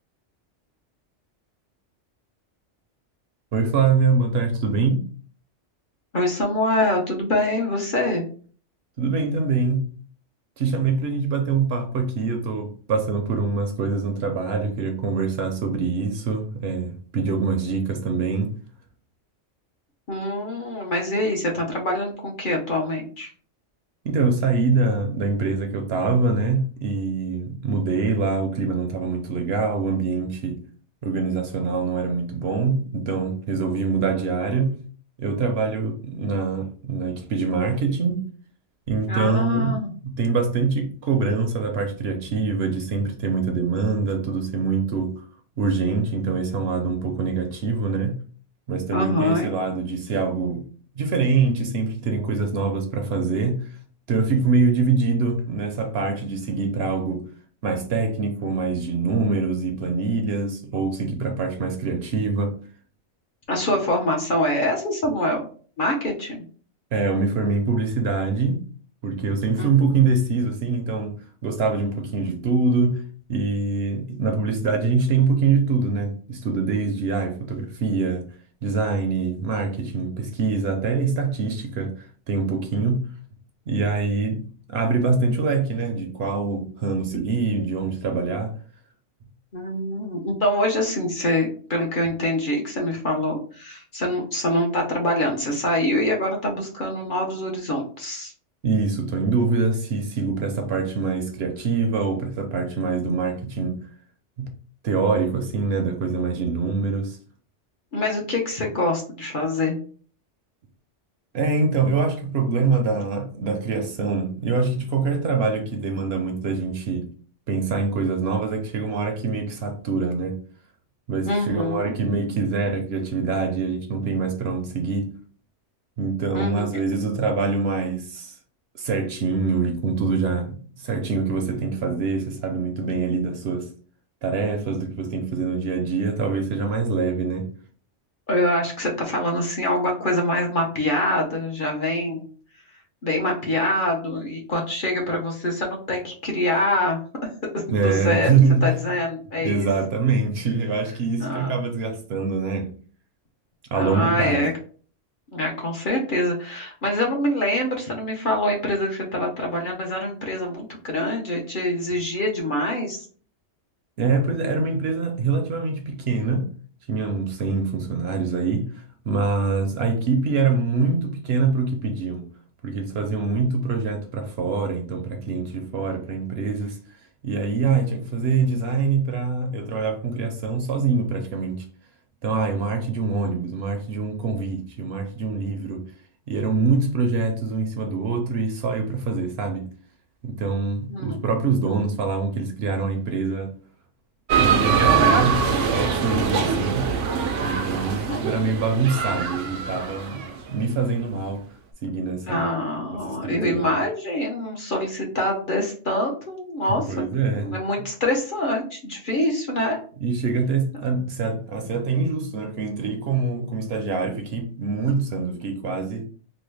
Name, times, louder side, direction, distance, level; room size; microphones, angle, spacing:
voice 1, 3.5-5.1 9.0-9.9 10.6-18.5 24.0-30.6 31.0-34.8 35.2-38.2 38.9-45.2 45.6-48.2 48.7-50.7 51.0-53.7 54.1-57.3 57.6-62.6 66.9-68.7 69.0-73.0 73.3-78.3 78.6-83.1 83.7-88.6 98.6-103.8 104.4-104.5 104.8-107.2 111.3-117.1 117.5-120.4 121.1-125.1 126.0-128.4 128.7-133.7 134.2-137.5 147.7-149.0 149.4-152.7 153.7-154.5 164.0-166.5 166.9-172.3 172.6-176.8 177.2-181.6 182.2-185.9 186.3-189.7 190.2-193.5 194.4-196.9 197.4-201.4 201.8-202.5 202.9-203.8 206.7-207.9 210.0-216.1, right 4 dB, 65° right, 0.8 m, -24 dB
voice 2, 6.1-8.2 20.1-23.3 39.1-39.9 48.9-49.5 63.5-65.4 65.8-66.4 69.6-69.8 89.5-98.3 107.9-109.7 121.3-122.0 126.3-126.7 138.3-142.2 143.0-147.0 147.5-148.3 148.6-149.7 151.2-151.5 153.7-154.5 155.3-163.0 190.9-191.3 191.6-191.8 198.1-198.3 202.3-207.0 207.4-209.8, left 1 dB, 50° left, 0.8 m, -25 dB
sound 1, 194.3-200.4, right 6 dB, 90° right, 0.9 m, -22 dB
3.0 x 2.2 x 3.2 m
omnidirectional pair, 1.2 m